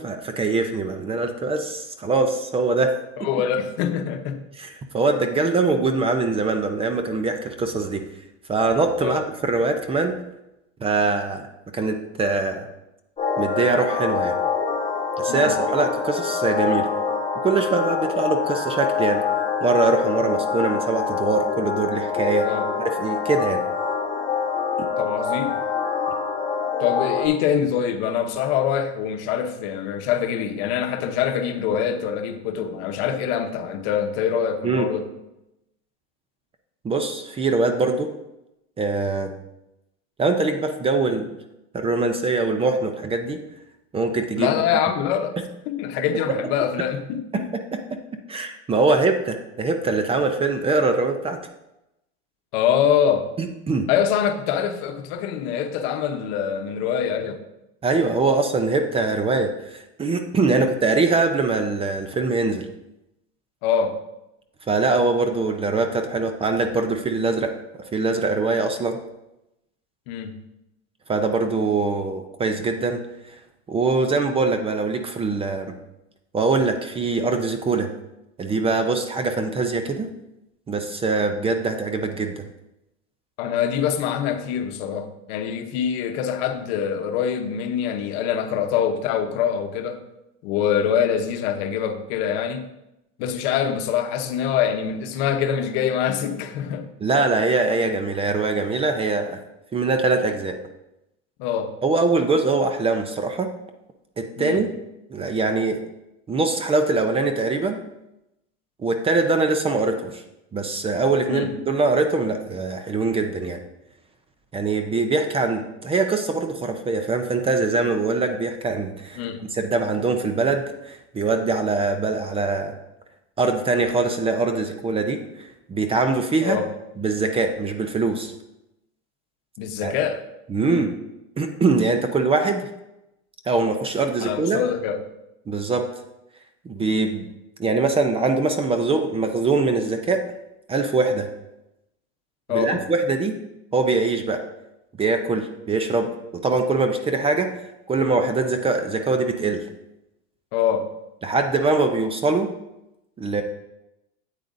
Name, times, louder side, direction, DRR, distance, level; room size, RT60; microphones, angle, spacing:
voice 1, 0.0-3.0 4.5-8.0 8.5-10.2 10.8-11.5 11.7-12.7 13.4-14.4 15.2-16.9 17.4-19.2 19.6-22.5 22.8-23.6 24.8-24.9 34.6-34.9 36.8-38.1 38.8-39.3 40.2-41.3 41.7-43.4 43.9-44.5 47.3-48.0 48.3-51.4 53.4-53.9 57.8-62.7 64.7-67.5 67.9-69.0 71.1-73.3 73.7-75.8 76.3-77.9 78.4-80.1 80.7-82.5 97.0-99.4 99.7-100.6 101.8-103.5 104.2-104.7 105.1-105.8 106.3-107.8 108.8-110.2 110.5-113.6 114.5-119.2 119.5-122.8 123.4-126.6 127.0-128.3 129.8-129.9 130.5-130.9 131.4-132.7 133.5-134.6 135.5-135.9 136.6-137.3 137.6-140.2 140.7-141.3 142.5-143.4 143.7-144.4 145.0-147.6 147.9-149.6 151.2-152.5 153.2-153.4, right 3 dB, 15° right, 7 dB, 0.5 m, -23 dB
voice 2, 3.2-4.4 9.0-9.2 15.3-15.6 22.4-22.7 25.0-25.6 26.8-35.1 44.4-45.3 45.7-47.5 52.5-53.3 53.9-57.4 60.5-60.7 63.6-64.0 70.1-70.4 83.4-90.0 90.4-92.7 93.2-96.9 101.4-101.7 104.4-104.7 111.3-111.5 119.2-119.4 126.4-126.7 129.6-130.2 130.6-130.9 134.2-135.0 142.5-142.9 150.5-150.9, left 8 dB, 65° left, 7 dB, 0.9 m, -24 dB
sound 1, 13.2-27.3, left 6 dB, 15° left, 2.0 m, -25 dB
9.0 x 8.3 x 2.6 m, 0.89 s
supercardioid pair, 140°, 33 cm